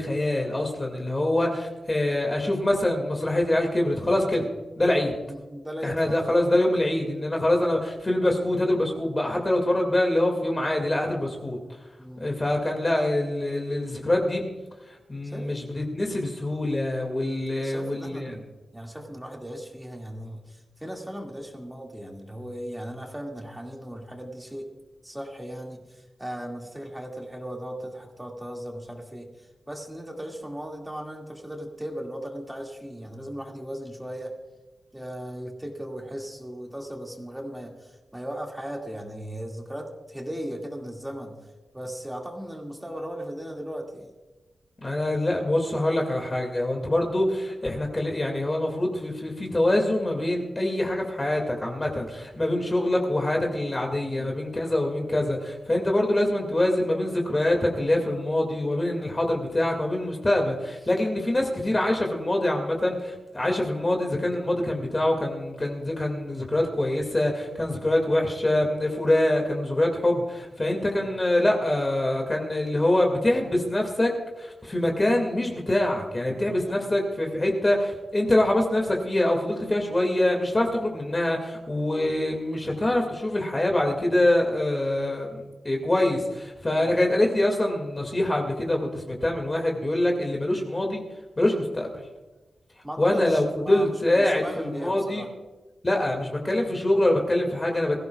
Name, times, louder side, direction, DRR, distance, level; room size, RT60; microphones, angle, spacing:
voice 1, 0.0-4.5 4.8-5.1 5.8-11.6 12.2-14.4 15.1-18.4 44.8-74.1 74.4-91.0 91.4-91.9 93.0-95.3 95.8-98.0, left 1 dB, 20° left, 1 dB, 2.1 m, -24 dB
voice 2, 5.3-6.4 12.0-12.3 15.2-15.5 17.5-24.7 25.0-29.3 29.7-34.3 34.9-41.4 41.7-44.1 54.1-54.4 63.4-63.5 70.8-71.2 76.6-77.0 86.7-86.9 92.8-95.3, equal, 5° right, 0 dB, 2.1 m, -37 dB
22.0 x 15.5 x 2.3 m, 1.2 s
wide cardioid pair, 145°, 0 cm